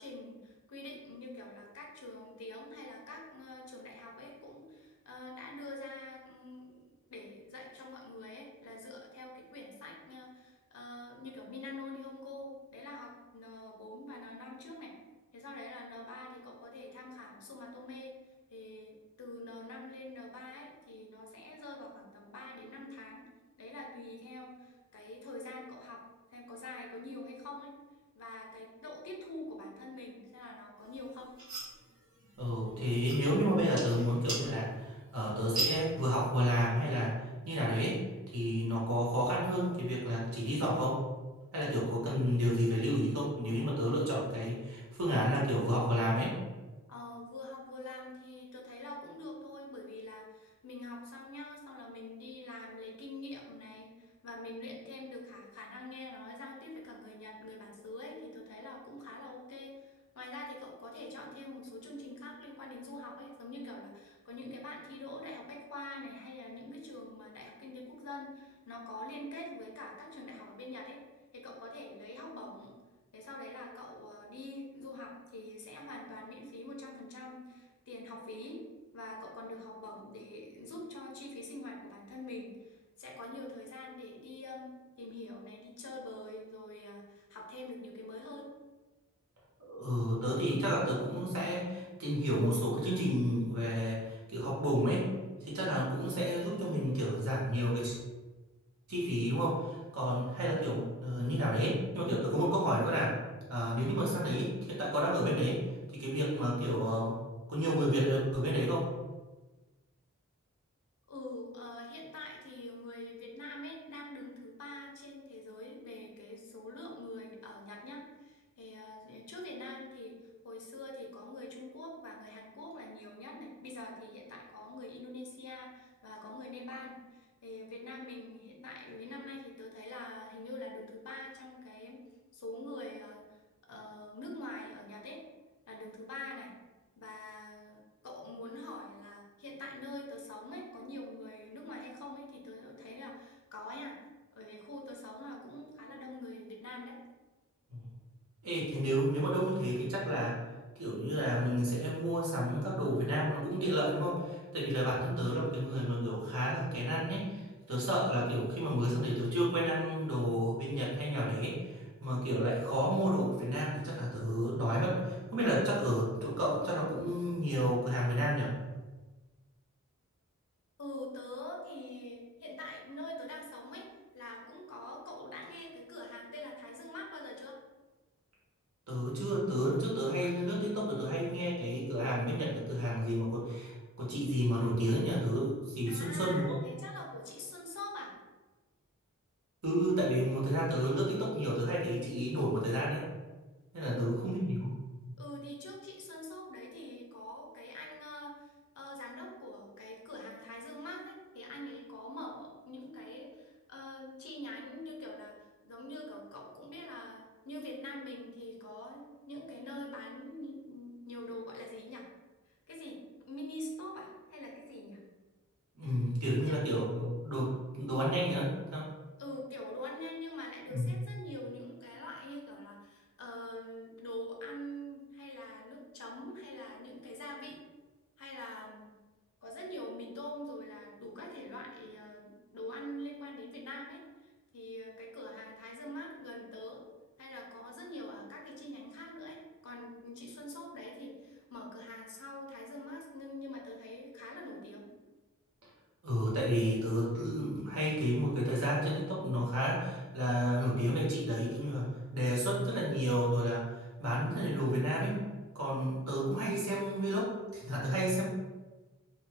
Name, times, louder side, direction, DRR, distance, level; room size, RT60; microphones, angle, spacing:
voice 1, 0.0-6.8 7.1-14.9 15.3-18.2 18.5-23.3 23.6-26.0 26.3-27.7 28.1-31.3 46.9-71.0 71.3-72.7 73.1-78.6 78.9-84.7 85.0-88.5 111.1-132.0 132.3-133.4 133.7-135.2 135.7-136.5 137.0-144.0 144.3-147.0 170.8-177.6 185.9-188.1 193.8-194.2 195.2-212.1 212.5-213.0 213.2-215.0 216.4-216.7 219.2-227.6 228.2-228.9 229.4-236.8 237.2-244.9, left 1 dB, 85° left, 1 dB, 0.7 m, -45 dB
sound 1, 30.8-36.5, right 2 dB, 65° right, 1.3 m, -41 dB
voice 2, 32.4-37.1 37.4-38.0 38.3-41.1 41.5-46.3 89.7-95.1 95.4-98.0 98.9-103.1 103.5-105.6 105.9-107.2 107.5-108.9 147.7-147.8 148.4-150.4 150.8-157.4 157.7-168.5 178.9-186.6 189.6-193.1 193.7-195.2 215.7-218.9 220.7-220.9 246.0-255.2 255.5-258.2, equal, 90° right, -4 dB, 1.1 m, -31 dB
2.6 x 2.4 x 3.3 m, 1.2 s
head